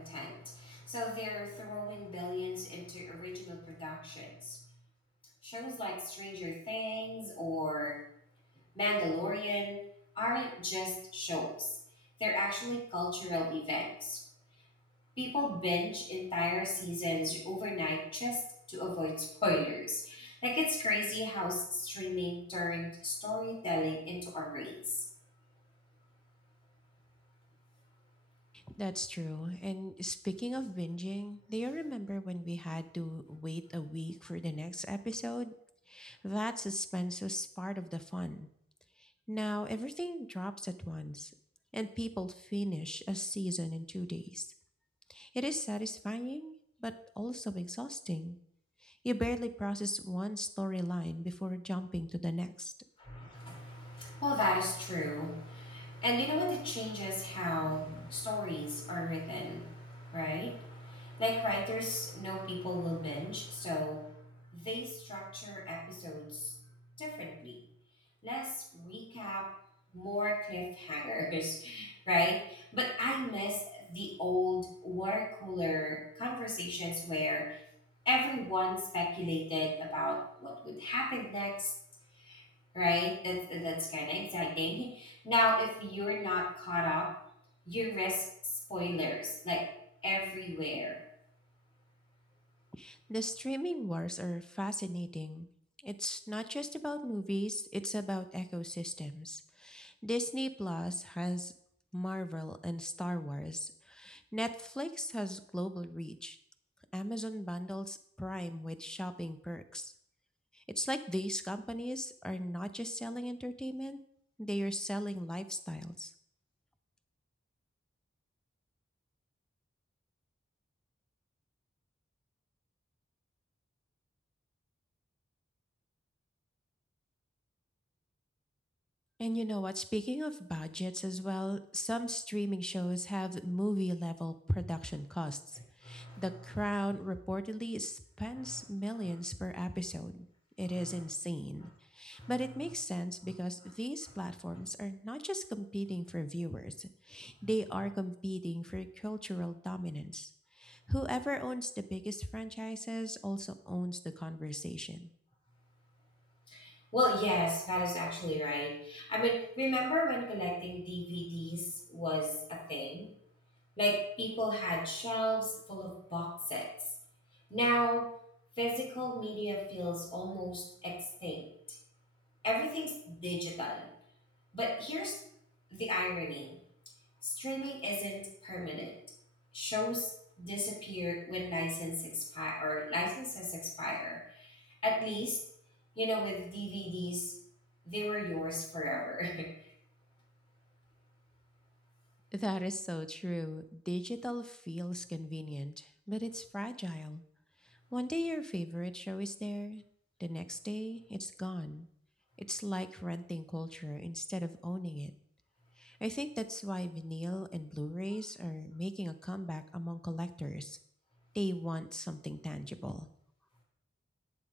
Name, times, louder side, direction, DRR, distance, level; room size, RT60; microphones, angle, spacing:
voice 1, 0.0-4.6 5.4-8.0 8.7-9.8 10.2-11.7 12.2-14.2 15.2-18.4 18.7-25.0 53.0-64.1 64.5-66.5 67.0-67.6 68.2-69.4 69.9-77.6 78.0-81.7 82.3-82.4 82.7-87.1 87.7-88.2 88.7-89.6 90.0-91.0 135.8-136.2 142.2-142.3 147.4-147.5 156.5-161.6 161.9-163.1 163.8-166.7 167.5-168.0 168.6-170.9 171.2-171.4 172.4-173.9 174.5-175.1 175.7-176.6 177.2-178.9 179.5-180.1 180.4-184.6 184.8-185.4 186.0-187.3 187.8-189.5, left 1 dB, 25° left, -1 dB, 3.1 m, -34 dB
voice 2, 28.5-35.5 35.9-38.5 39.0-41.3 41.7-44.5 45.1-46.5 46.8-48.4 48.8-52.7 92.8-95.5 95.8-101.5 101.9-106.4 106.9-109.9 110.5-114.0 114.4-116.1 129.2-140.3 140.6-150.3 150.6-155.1 192.3-197.2 197.9-199.8 200.2-201.9 202.4-205.1 205.8-210.8 211.3-213.1, equal, 5° left, 10 dB, 0.6 m, -37 dB
11.0 x 8.0 x 5.0 m, 0.73 s
head